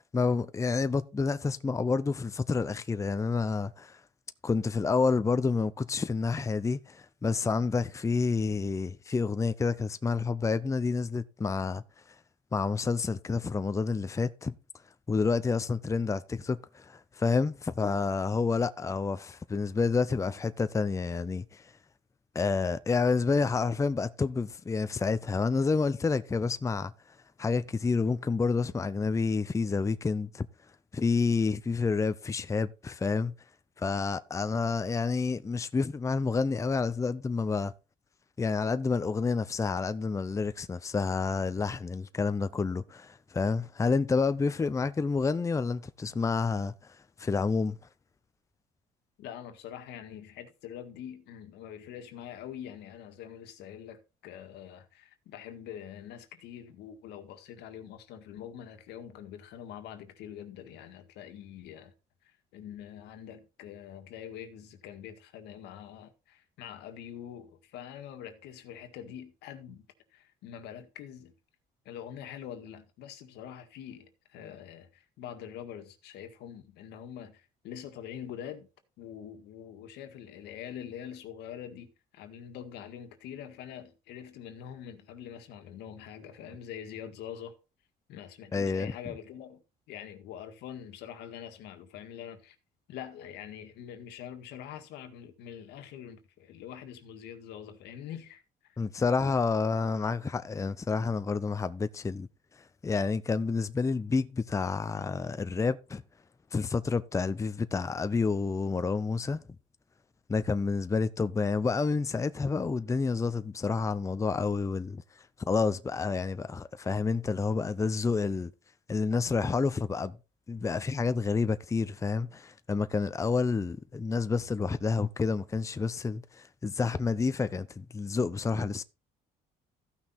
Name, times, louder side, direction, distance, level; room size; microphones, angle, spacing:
voice 1, 0.1-4.0 4.4-11.8 12.5-14.5 15.1-21.7 22.3-26.9 27.4-30.5 30.9-33.3 33.8-37.7 38.4-47.8 88.5-88.9 98.8-102.3 102.8-106.0 106.5-109.4 110.3-115.0 115.5-118.5 118.9-120.2 120.5-128.8, left 4 dB, 20° left, 0.6 m, -29 dB
voice 2, 49.2-61.9 62.2-69.9 70.1-71.3 71.9-78.7 79.0-87.5 88.1-89.6 89.9-92.6 92.9-98.4 98.7-98.8, left 9 dB, 80° left, 1.8 m, -44 dB
14.5 x 6.0 x 4.3 m
cardioid pair, 110°, 17 cm